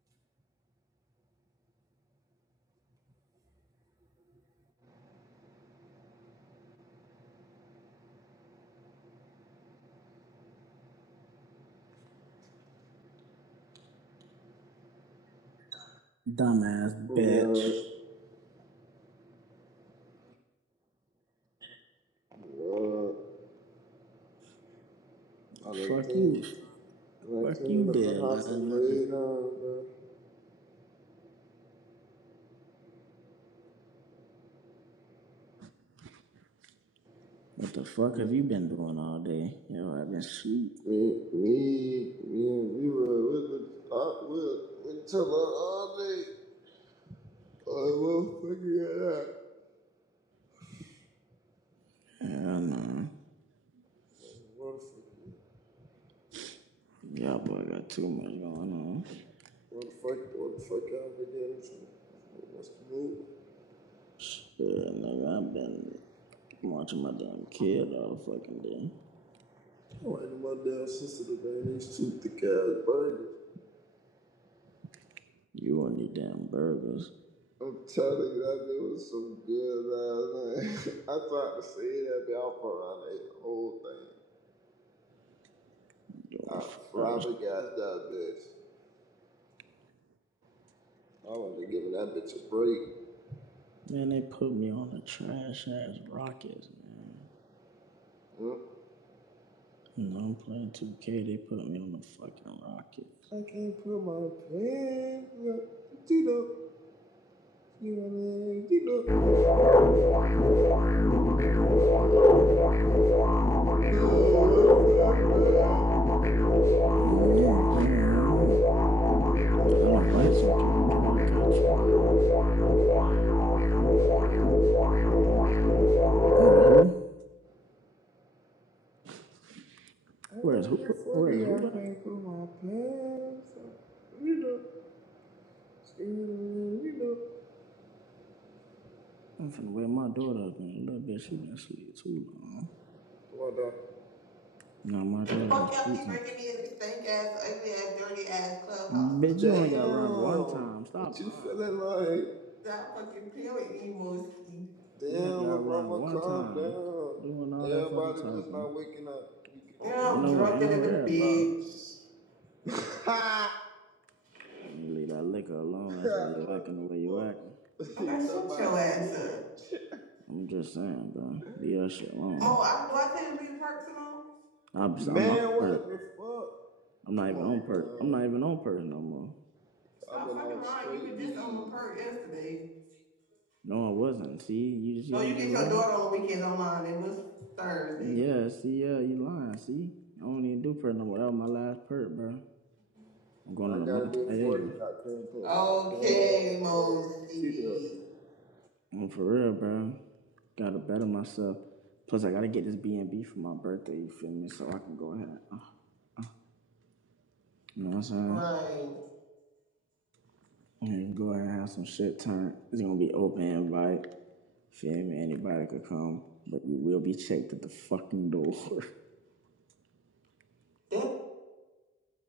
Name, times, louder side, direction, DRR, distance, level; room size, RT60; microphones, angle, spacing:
voice 1, 4.9-16.0 17.1-17.7 18.2-20.3 21.6-21.8 22.3-26.3 26.8-35.7 37.1-37.6 38.1-38.3 40.8-46.3 46.6-47.2 47.7-49.3 50.6-51.0 54.2-55.4 59.7-64.4 66.4-66.5 69.5-73.3 77.6-84.1 86.5-88.5 91.2-93.9 97.0-99.9 102.3-102.5 103.3-115.8 123.7-124.7 130.3-139.7 141.3-141.4 142.7-144.9 149.4-150.7 151.0-152.6 154.8-157.3 157.6-160.3 160.6-161.5 162.6-163.5 165.9-166.7 167.1-167.3 167.8-170.0 171.4-171.7 175.0-176.5 177.2-178.1 180.1-181.7 193.6-197.0 197.4-198.6, right 1 dB, 20° right, 3 dB, 0.6 m, -35 dB
voice 2, 16.3-17.9 25.5-26.5 27.4-29.0 35.6-35.7 36.0-36.2 37.6-40.7 52.2-53.1 54.2-54.4 56.3-56.6 57.0-59.3 64.2-66.0 66.6-68.9 75.5-77.1 86.1-87.3 93.9-96.5 96.8-97.2 100.0-103.0 117.0-118.6 119.7-121.8 123.0-123.2 126.4-127.0 129.1-129.9 130.4-131.7 139.4-142.7 144.8-146.2 148.9-151.6 155.1-156.7 157.2-158.7 160.0-161.4 164.7-167.5 170.3-172.6 174.7-175.8 177.1-179.3 183.6-185.8 188.0-192.4 193.5-194.0 194.3-194.7 198.9-200.0 200.6-201.6 202.1-205.7 206.2-206.3 207.8-208.4 210.8-214.0 214.7-218.9, right 5 dB, 90° right, 11 dB, 0.4 m, -32 dB
sound 1, 109.1-126.8, left 1 dB, 15° left, 0.3 m, -22 dB
voice 3, 145.3-149.1 152.6-154.6 159.8-161.5 161.8-162.0 164.3-164.7 168.0-169.4 172.4-174.2 180.1-182.6 185.1-187.2 187.6-188.2 193.0-193.1 194.1-194.2 194.4-194.6 195.4-198.0 208.3-209.0 220.9-221.0, right 2 dB, 45° right, 1 dB, 3.8 m, -31 dB
15.5 x 8.5 x 6.1 m, 1.2 s
head